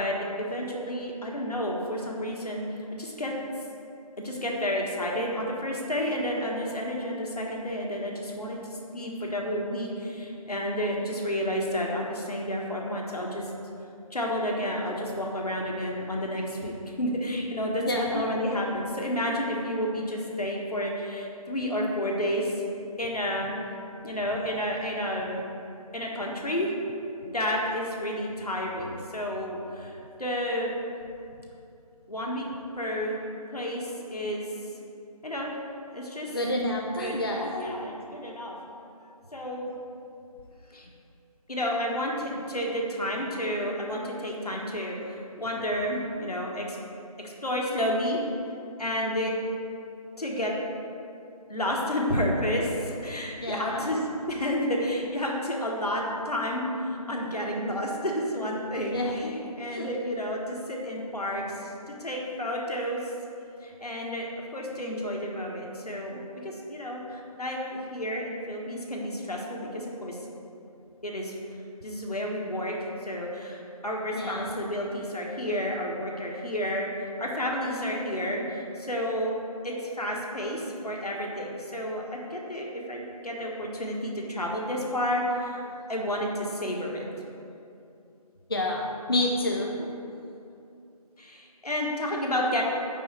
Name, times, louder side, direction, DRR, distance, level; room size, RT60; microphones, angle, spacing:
voice 1, 0.0-2.6 2.9-3.3 4.2-13.5 14.1-22.5 23.0-23.5 24.0-25.4 25.9-26.7 27.2-30.7 32.1-32.5 32.8-33.2 33.5-34.7 35.2-35.5 35.9-36.4 37.0-38.6 39.3-39.7 40.7-40.9 41.5-46.8 47.2-48.2 48.8-49.3 50.2-50.5 51.5-54.0 54.3-63.0 63.6-70.2 71.0-71.3 71.8-72.8 73.0-79.3 79.6-87.1 91.2-92.6, equal, 75° left, -2 dB, 1.3 m, -31 dB
voice 2, 17.9-18.2 36.3-37.9 53.4-53.9 58.9-59.1 59.7-59.9 74.1-74.5 88.5-89.9, left 1 dB, 35° left, -1 dB, 0.4 m, -29 dB
5.6 x 5.4 x 4.4 m, 2.6 s
figure-of-eight pair, 160°, 20 cm